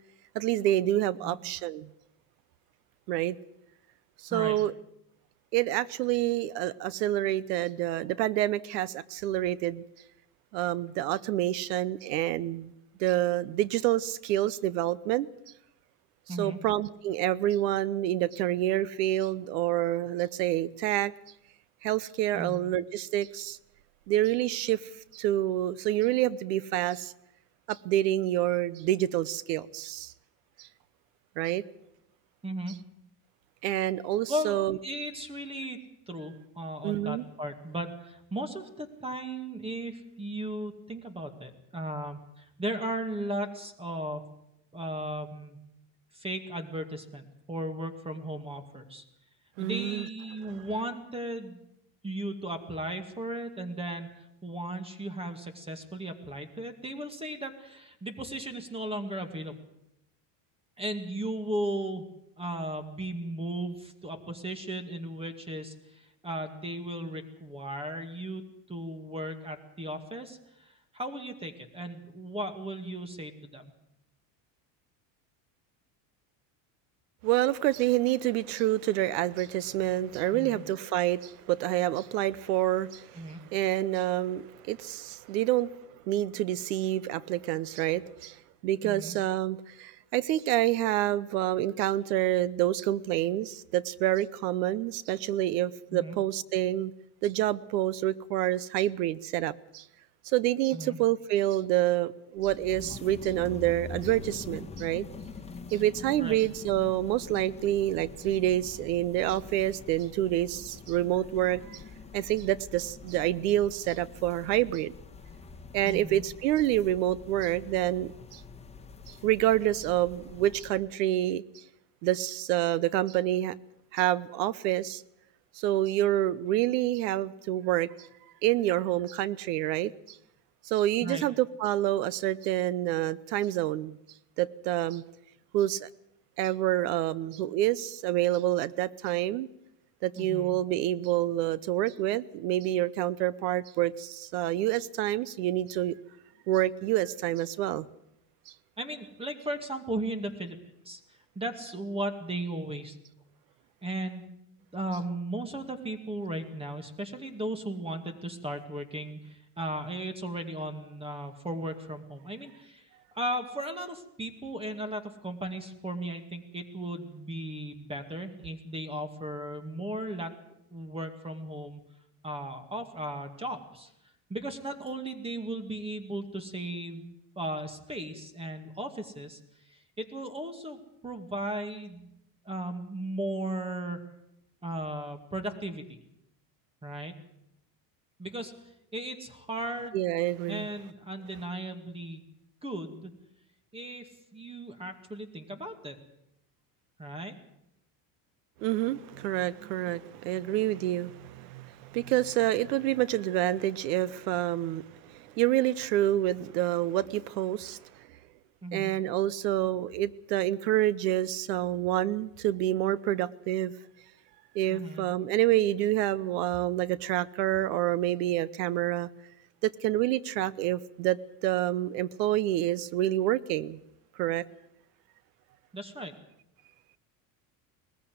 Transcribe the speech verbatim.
At least they do have option, right? Right. So it actually uh, accelerated, uh, the pandemic has accelerated um, the automation and the digital skills development. So Mm-hmm. prompting everyone in the career field, or let's say tech, healthcare, or Mm-hmm. logistics, they really shift to, so you really have to be fast updating your digital skills, right? Mm-hmm. And Well, also, it's really true uh, on that mhm, part. But most of the time, if you think about it, um, there are lots of um, fake advertisement for work from home offers. mm, They wanted you to apply for it, and then once you have successfully applied to it, they will say that the position is no longer available, and you will uh, be moved to a position in which is uh, they will require you to work at the office. How will you take it, and what will you say to them? well, of course, they need to be true to their advertisement. I really have Mm-hmm. to fight what I have applied for, Mm-hmm. and um, it's they don't need to deceive applicants, right? Because Mm-hmm. um, I think I have um, encountered those complaints. That's very common, especially if the Mm-hmm. posting, the job post requires hybrid setup. So they need to Mm-hmm. fulfill the what is written on their advertisement, right? If it's Right. hybrid, so most likely like three days in the office, then two days remote work. I think that's the, s- the ideal setup for hybrid. And if it's Mm-hmm. purely remote work, then regardless of which country this uh, the company ha- have office, so you really have to work in your home country, right? So you just Right. have to follow a certain uh, time zone that um, who's ever um, who is available at that time that you Mm-hmm. will be able uh, to work with. Maybe your counterpart works uh, U S time, so you need to work U S time as well. I mean, like for example, here in the Philippines, that's what they always do. And um, most of the people right now, especially those who wanted to start working, uh, it's already on uh, for work from home. I mean, uh, for a lot of people and a lot of companies, for me, I think it would be better if they offer more lat work from home uh, of uh, jobs, because not only they will be able to save uh, space and offices, it will also provide um, more uh, productivity, right? Because i- it's hard Yeah, I agree. and undeniably good if you actually think about it, right? Mm-hmm. Correct, correct. I agree with you. Because uh, it would be much advantage if um, you're really true with uh, what you post, Mm-hmm. and also it uh, encourages uh, one to be more productive. If Mm-hmm. um, anyway you do have um, like a tracker or maybe a camera that can really track if that um, employee is really working, correct? That's right.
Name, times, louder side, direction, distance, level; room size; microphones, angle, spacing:
voice 1, 0.3-1.9 3.1-3.4 4.2-4.7 5.5-9.8 10.5-12.7 13.0-15.3 16.3-21.1 21.8-23.6 24.1-27.1 27.7-30.1 30.6-30.7 31.4-31.6 33.6-34.8 36.8-37.3 49.6-50.1 50.4-50.7 77.2-85.7 86.1-88.4 88.6-96.9 97.2-99.8 100.2-105.0 105.7-111.8 112.1-114.9 115.7-118.4 119.1-121.6 122.0-123.5 123.9-125.0 125.5-128.1 128.4-130.2 130.6-134.0 134.4-135.0 135.5-135.9 136.4-139.5 140.0-146.0 146.5-147.9 189.9-190.7 198.6-207.8 208.7-213.7 214.5-219.1 219.6-223.8 224.2-224.5, right 14 dB, 80° right, 1.0 m, -28 dB
voice 2, 32.4-32.8 34.3-35.8 36.1-44.3 44.7-45.6 46.1-49.0 49.6-51.6 52.0-59.6 60.8-62.1 62.4-68.4 68.7-73.6 80.3-80.6 83.1-83.5 88.8-89.2 95.9-96.2 100.7-101.0 106.2-106.4 115.8-116.2 131.0-131.2 140.2-140.6 148.8-150.6 150.8-153.0 153.8-154.2 154.7-162.9 163.1-170.3 170.7-171.8 172.2-173.9 174.3-179.4 179.7-182.1 182.5-184.0 184.6-186.0 186.8-187.1 188.2-188.5 188.9-190.0 190.5-192.2 192.6-193.1 193.7-196.0 197.0-197.3 208.6-208.9 214.7-215.0 225.7-226.1, right 1 dB, 10° right, 2.2 m, -36 dB
sound 1, 102.4-120.9, left 4 dB, 15° left, 2.0 m, -45 dB
20.0 x 14.5 x 9.4 m
supercardioid pair, 125°, 48 cm